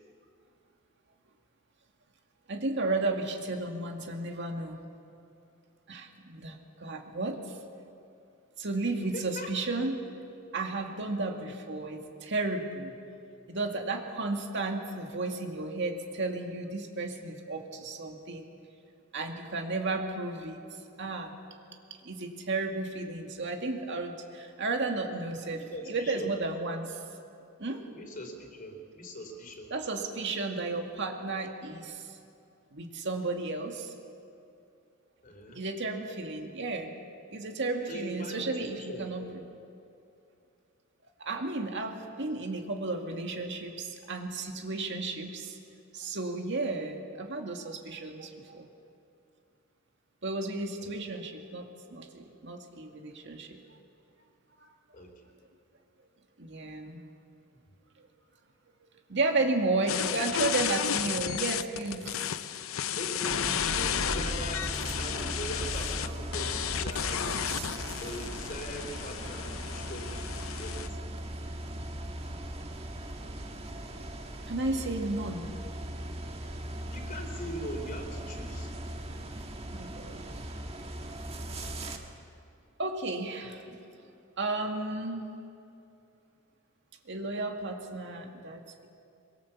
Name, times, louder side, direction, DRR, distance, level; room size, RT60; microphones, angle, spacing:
voice 1, 2.5-4.8 5.9-7.4 8.6-10.0 10.5-13.0 13.5-18.5 19.1-20.6 21.0-21.3 22.0-25.6 25.9-27.0 27.6-27.8 29.7-32.2 32.7-33.9 35.5-36.9 37.3-39.2 41.2-45.6 45.9-48.7 50.2-53.6 54.6-54.7 56.4-57.0 59.1-62.1 74.4-75.5 79.7-80.2 82.8-83.6 84.4-85.3 87.1-88.9, right 3 dB, 60° right, 3 dB, 2.1 m, -33 dB
voice 2, 9.1-9.5 25.5-26.3 27.9-29.7 35.2-35.6 37.9-39.3 50.8-50.9 54.9-55.3 59.8-60.5 63.0-67.5 68.0-71.1 76.9-78.7 83.7-83.8, equal, 40° left, 4 dB, 3.6 m, -41 dB
sound 1, 59.9-70.9, left 9 dB, 75° left, 0.7 m, -33 dB
sound 2, 63.3-82.0, right 1 dB, 30° right, 1.8 m, -38 dB
24.0 x 23.0 x 7.2 m, 2.6 s
head